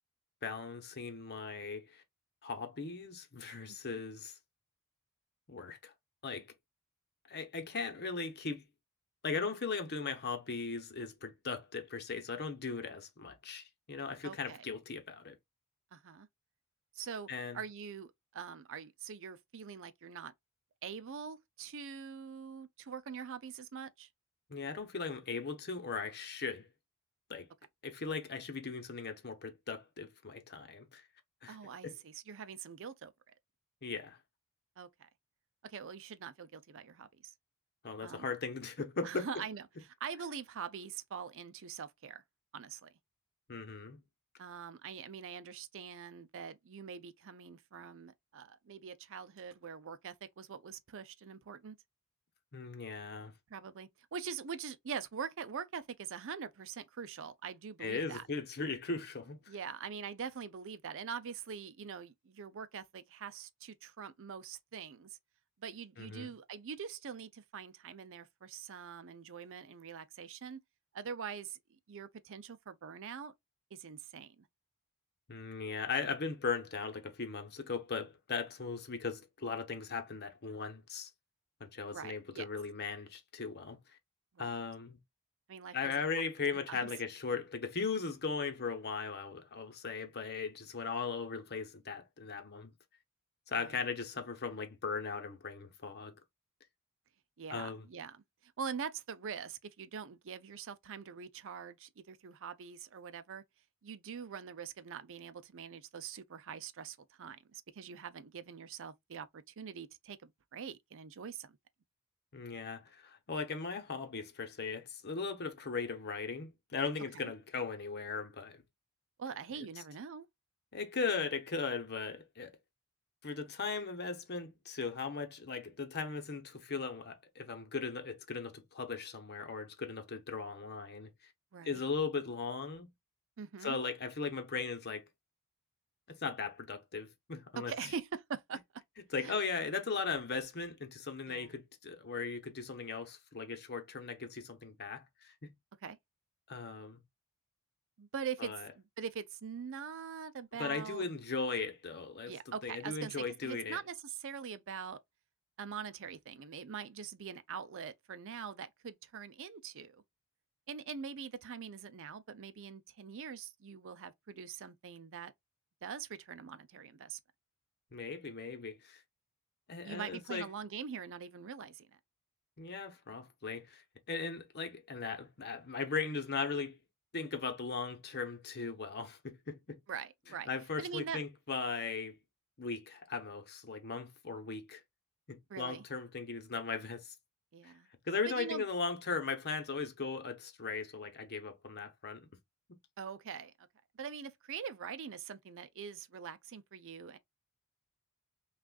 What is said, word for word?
balancing my hobbies versus work. Like, I I can't really keep like, I don't feel like I'm doing my hobbies is productive per se, so I don't do it as much, you know? I feel kind of Okay. guilty about it. Uh-huh. So are And you um are you so you're feeling like you're not able to to work on your hobbies as much? yeah, I don't feel like I'm able to or I should. Okay. Like, I feel like I should be doing something that's more productive with my time. Oh, I see. So you're having some guilt over it. Yeah. Okay. Okay, well you should not feel guilty about your hobbies. Oh, that's a Um hard thing to do. I know. I believe hobbies fall into self-care, honestly. Mhm. Um, I, I mean, I understand that you may be coming from uh, maybe a childhood where work ethic was what was pushed and important, Mm, yeah. probably. Which is, which is, yes, work et- work ethic is a hundred percent crucial. I do It believe is, that. it's really crucial. Yeah, I mean, I definitely believe that. And obviously, you know, y- your work ethic has to trump most things. But you you Mhm. do I- you do still need to find time in there for some enjoyment and relaxation. Otherwise, your potential for burnout is insane. Mm, yeah, I I've been burnt out, like, a few months ago, but that's mostly because a lot of things happened at once, which I wasn't Right. able to really Yes. manage too well. Right. Um, I mean, life I does I already happen pretty much had, like, sometimes. a short like, the fuse was going for a while, I would I will say, but it just went all over the place in that in that month. So I Right. kinda just suffer from, like, burnout and brain fog. Yeah, Um yeah. Well, and that's the risk. If you don't give yourself time to recharge, either through hobbies or whatever, you do run the risk of not being able to manage those super high stressful times because you haven't given yourself the opportunity to take a break and enjoy something. Mm, yeah. Well, like in my hobbies per se, it's a little bit of creative writing. I don't think it's Okay. gonna go anywhere, but Well, hey, you never it's know. it could, it could, but eh, for the time investment to how much, like the time investment to feel that uh, if I'm good enough, it's good enough to publish somewhere or it's good enough to throw online, is a Right. little bit long. So Mhm. like I feel like my brain is like it's not that productive unless Okay. it's like, "Oh, yeah, that's a lot of investment into something that you Yeah. could d where you could do something else for, like, a short term that gives you something back." Okay. Um, But if it's but but if it's not but I do about enjoy it, though, that's Yeah, the thing, okay. I I do was gonna say enjoy because if it's doing not it. necessarily about a monetary thing, I mean, it might just be an outlet for now that could turn into and and maybe the timing isn't now, but maybe in ten years you will have produced something that does return a monetary investment. Maybe, maybe. And You might and be it's playing a like long game here and not even realizing it. yeah, probably. And and, like and that that my brain does not really think about the long term too well. Right, right. I But I mean personally that think by week at most, like month or week. Long really. term thinking is not my best. Yeah. Because every time But I you think in know the long term, my plans always go astray. So like I gave up on that front. okay, okay. But I mean if creative writing is something that is relaxing for you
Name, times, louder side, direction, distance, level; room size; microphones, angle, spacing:
voice 1, 0.4-2.0 2.4-4.3 5.5-5.9 6.2-6.5 7.3-8.6 9.2-15.3 17.3-17.6 24.5-26.7 27.3-27.5 27.8-31.0 31.4-31.6 31.8-31.9 33.8-34.2 37.8-39.3 43.5-44.0 52.5-53.3 57.8-59.5 66.0-66.3 75.3-81.1 81.6-83.8 84.4-85.0 85.7-92.7 93.5-96.1 97.5-97.9 112.3-118.6 119.6-119.7 120.7-122.5 123.2-131.1 131.6-132.9 133.6-135.0 136.1-137.7 139.1-145.5 146.5-147.0 148.4-148.7 150.6-152.3 152.6-153.8 167.9-169.0 169.7-170.4 172.6-173.8 174.1-176.8 177.1-179.8 180.5-182.2 182.6-184.8 185.3-187.1 187.6-187.7 188.1-192.3, left 4 dB, 50° left, 0.9 m, -38 dB
voice 2, 14.2-14.6 15.9-16.3 17.0-20.3 20.8-24.1 31.5-33.1 34.8-35.1 35.6-37.3 38.0-38.2 39.0-42.2 42.5-42.9 44.4-51.8 53.5-58.2 59.5-65.1 65.6-70.6 70.9-71.6 71.9-73.3 73.7-74.5 81.9-82.5 84.3-84.5 85.5-85.9 86.7-86.9 93.6-93.8 97.4-103.4 103.8-111.6 117.1-117.3 119.2-120.3 131.5-131.8 133.4-133.8 137.6-138.6 139.2-139.3 141.3-141.6 145.8-146.0 148.0-151.1 152.3-155.0 155.6-160.0 160.7-165.3 165.8-167.2 169.8-171.9 179.9-180.5 180.8-181.2 185.5-185.8 187.5-187.9 188.3-188.7 193.0-193.5 194.0-197.2, right 6 dB, 60° right, 0.5 m, -44 dB
5.8 x 2.5 x 2.4 m
head